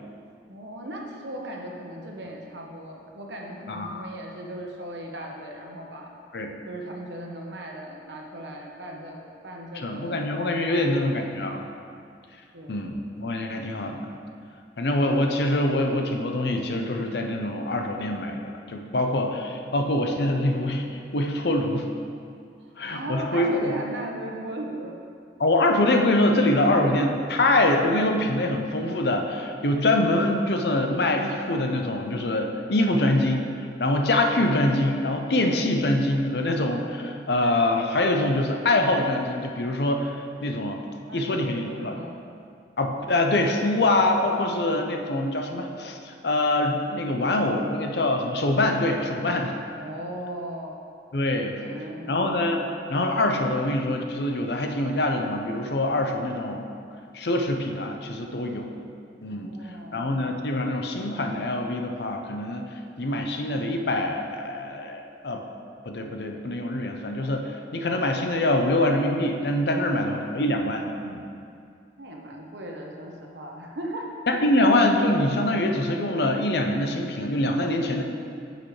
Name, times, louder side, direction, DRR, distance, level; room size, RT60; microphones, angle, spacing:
voice 1, 0.5-6.1 6.7-10.2 10.5-11.5 12.5-12.8 22.6-24.9 41.1-42.2 49.8-50.8 51.5-52.2 59.3-60.0 69.7-70.0 72.0-74.1, right 1 dB, 75° right, 0 dB, 1.1 m, -37 dB
voice 2, 3.7-4.1 6.3-6.5 9.7-11.6 12.7-14.0 14.8-20.9 21.1-21.9 22.8-23.6 25.4-33.5 33.8-40.8 41.1-42.0 42.8-49.6 51.1-51.6 52.1-52.6 52.9-56.7 57.1-58.7 59.2-59.5 59.9-62.7 63.0-65.4 65.8-71.2 74.3-78.0, left 1 dB, 65° left, 3 dB, 0.7 m, -24 dB
9.9 x 6.6 x 3.3 m, 2.4 s
head